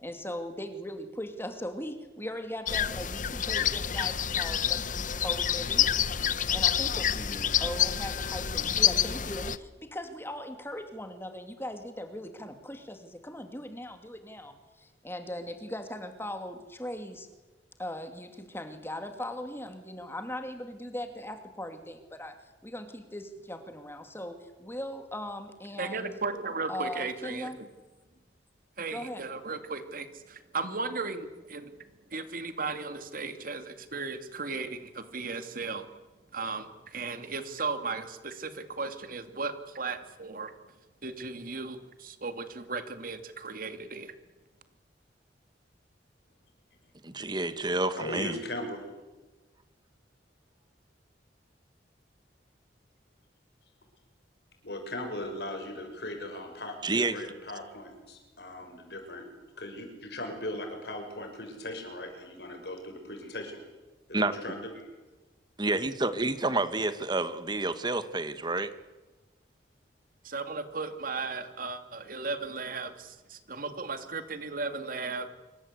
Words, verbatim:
And so they really pushed us. So we, we already got that uh, YouTube page just like uh, Luxury Code Living. And I think the C E O has a hype. Yeah, they did. Because we all encourage one another. And you guys did that, really kind of pushed us and said, come on, do it now, do it now. And, uh, and if you guys haven't followed Trey's uh, YouTube channel, you got to follow him. You know, I'm not able to do that, the after party thing, but I, we're going to keep this jumping around. So Will um, and... I got a question real quick, uh, Adrienne. Hey, uh, real quick, thanks. I'm wondering in, if anybody on the stage has experience creating a V S L. Um, and if so, my specific question is, what platform did you use or would you recommend to create it in? G H L for me. Well, Canva allows you to create the um, PowerPoint, G H PowerPoints, um, the different, because you, you're trying to build like a PowerPoint presentation, right? And you're going to go through the presentation. Is no. What you're trying to do? Yeah, he's, he's talking about V S, uh, video sales page, right? So I'm going to put my uh, eleven Labs, I'm going to put my script in eleven Lab.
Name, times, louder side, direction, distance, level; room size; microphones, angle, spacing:
voice 1, 0.0-5.9 6.5-17.3 17.8-22.3 22.6-26.2 26.7-27.6 28.9-29.2, left 1 dB, 15° left, 2.6 m, -39 dB
sound 1, 2.7-9.6, left 9 dB, 45° left, 0.9 m, -28 dB
voice 2, 25.8-27.5 28.8-31.7 32.1-35.9 36.3-40.5 41.0-44.1 70.2-75.3, right 4 dB, 50° right, 2.4 m, -36 dB
voice 3, 47.0-48.4 56.8-57.2 64.1-64.3 65.6-68.7, right 2 dB, 25° right, 1.3 m, -29 dB
voice 4, 48.0-48.8 54.6-56.7 57.1-59.3 59.6-63.6 64.1-64.6, left 1 dB, 65° left, 6.6 m, -38 dB
26.5 x 24.5 x 8.3 m
head